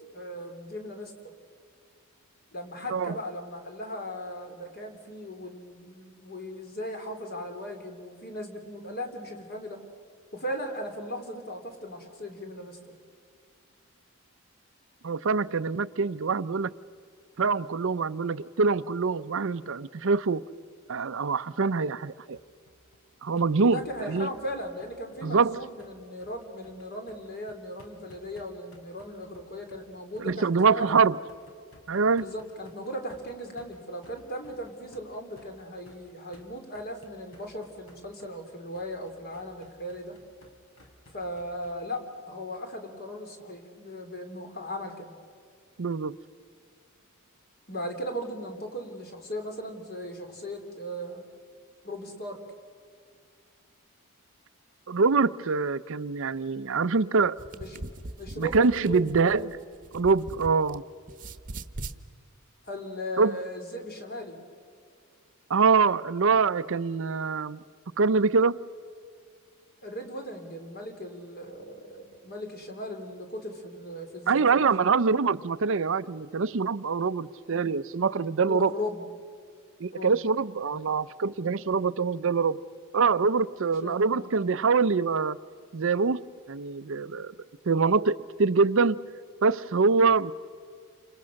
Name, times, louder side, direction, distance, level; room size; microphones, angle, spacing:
voice 1, 0.1-1.4 2.5-9.8 10.3-12.8 23.6-31.0 32.2-40.2 41.1-45.1 47.7-51.3 51.8-52.4 57.5-57.8 58.2-59.5 62.7-64.4 69.8-75.0 78.4-79.0 79.9-80.2 83.8-84.3, equal, 45° left, 3.6 m, -38 dB
voice 2, 15.0-16.7 17.4-20.4 20.9-22.4 23.2-23.8 24.1-24.3 25.2-25.6 30.2-31.2 31.9-32.3 45.8-46.2 54.9-57.4 58.4-59.5 59.9-60.8 63.2-63.4 65.5-67.6 68.0-68.6 74.3-78.7 79.8-82.6 82.9-85.4 85.7-86.2 86.5-87.3 87.7-89.0 89.4-90.3, right 4 dB, 60° right, 0.6 m, -24 dB
Sonicsnaps-OM-FR-poubelle, 22.3-41.7, left 1 dB, 70° left, 4.3 m, -57 dB
sound 1, 57.2-60.8 61.1-62.0, right 2 dB, 40° right, 1.1 m, -40 dB
29.5 x 26.5 x 6.5 m
head